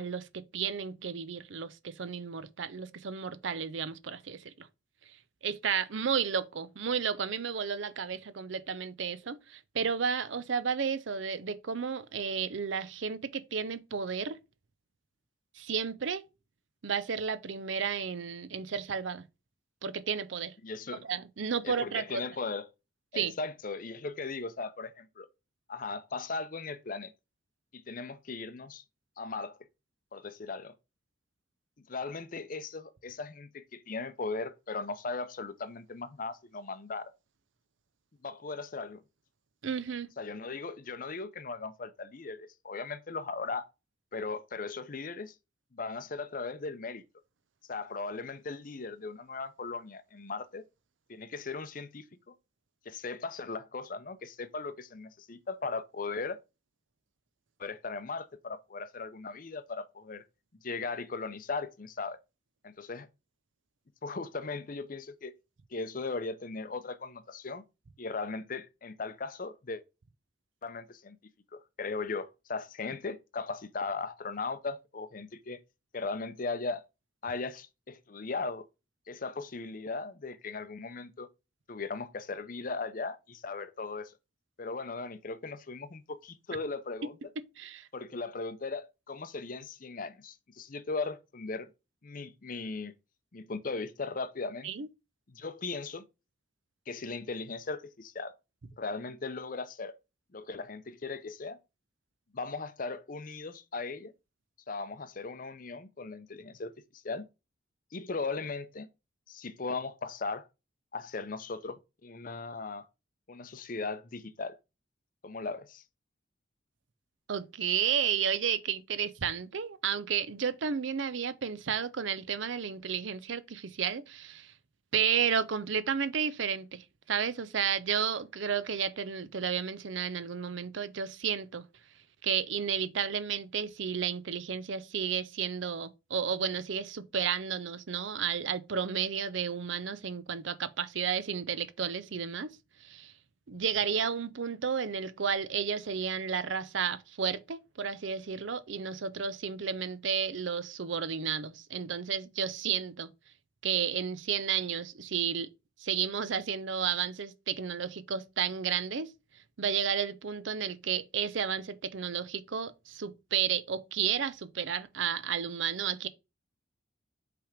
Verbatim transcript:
los que tienen que vivir, los que son inmortales, los que son mortales, digamos, por así decirlo. Está muy loco, muy loco. A mí me voló la cabeza completamente eso, pero va, o sea, va de eso, de, de cómo eh, la gente que tiene poder siempre va a ser la primera en, en ser salvada, porque tiene poder. Y eso, o sea, no por otra cosa. Tiene poder. Sí. Exacto, y es lo que digo, o sea, por ejemplo, ajá, pasa algo en el planeta y tenemos que irnos a Marte, por decir algo. Realmente eso, esa gente que tiene poder, pero no sabe absolutamente más nada sino mandar, va a poder hacer algo. Uh-huh. O sea, yo no digo, yo no digo que no hagan falta líderes, obviamente los habrá, pero, pero esos líderes van a ser a través del mérito. O sea, probablemente el líder de una nueva colonia en Marte tiene que ser un científico que sepa hacer las cosas, ¿no? Que sepa lo que se necesita para poder, poder estar en Marte, para poder hacer alguna vida, para poder llegar y colonizar, quién sabe. Entonces, justamente yo pienso que, que eso debería tener otra connotación y realmente, en tal caso, de realmente científicos, creo yo. O sea, gente capacitada, astronautas o gente que, que realmente haya, haya estudiado esa posibilidad de que en algún momento tuviéramos que hacer vida allá y saber todo eso. Pero bueno, Dani, creo que nos fuimos un poquito de la pregunta, porque la pregunta era, ¿cómo serían cien años? Entonces yo te voy a responder mi, mi, mi punto de vista rápidamente. ¿Sí? Yo pienso que si la inteligencia artificial realmente logra hacer lo que la gente quiere que sea, vamos a estar unidos a ella, o sea, vamos a hacer una unión con la inteligencia artificial, y probablemente sí podamos pasar a ser nosotros una, una sociedad digital. ¿Cómo la ves? Ok, oye, qué interesante. Aunque yo también había pensado con el tema de la inteligencia artificial, pero completamente diferente, ¿sabes? O sea, yo creo que ya te, te lo había mencionado en algún momento, yo siento que inevitablemente si la inteligencia sigue siendo, o, o bueno, sigue superándonos, ¿no? Al, al promedio de humanos en cuanto a capacidades intelectuales y demás, llegaría a un punto en el cual ellos serían la raza fuerte, por así decirlo, y nosotros simplemente los subordinados. Entonces yo siento que en cien años, si seguimos haciendo avances tecnológicos tan grandes, va a llegar el punto en el que ese avance tecnológico supere o quiera superar a, al humano, a quien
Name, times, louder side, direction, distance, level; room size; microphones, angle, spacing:
voice 1, 0.0-4.7 5.4-14.4 15.6-16.2 16.8-19.2 19.8-20.5 21.0-22.2 23.1-23.3 39.6-40.1 87.4-87.9 94.6-94.9 117.3-124.5 124.9-131.6 132.2-142.5 142.8-143.1 143.5-153.1 153.6-155.5 155.8-159.1 159.6-166.1, right 7 dB, 75° right, 0.6 m, -32 dB
voice 2, 20.6-21.0 21.6-22.7 23.1-25.3 25.7-27.1 27.7-28.8 29.2-29.6 30.1-30.7 31.9-37.1 38.2-39.0 40.2-43.7 44.1-45.4 45.7-47.0 47.7-50.6 51.1-52.3 52.9-56.4 57.6-60.2 60.5-62.2 62.6-63.1 64.0-65.3 65.7-67.6 68.0-69.8 70.6-71.2 71.5-75.6 75.9-76.8 77.2-78.7 79.1-81.3 81.7-84.1 84.6-87.2 87.9-91.7 92.0-92.9 93.3-94.8 95.3-96.0 96.9-98.3 98.8-100.0 100.3-101.6 102.3-104.1 104.7-107.3 107.9-108.9 109.3-110.5 110.9-112.9 113.3-114.6 115.2-115.8, left 4 dB, 45° left, 0.6 m, -38 dB
5.8 x 3.4 x 5.0 m
head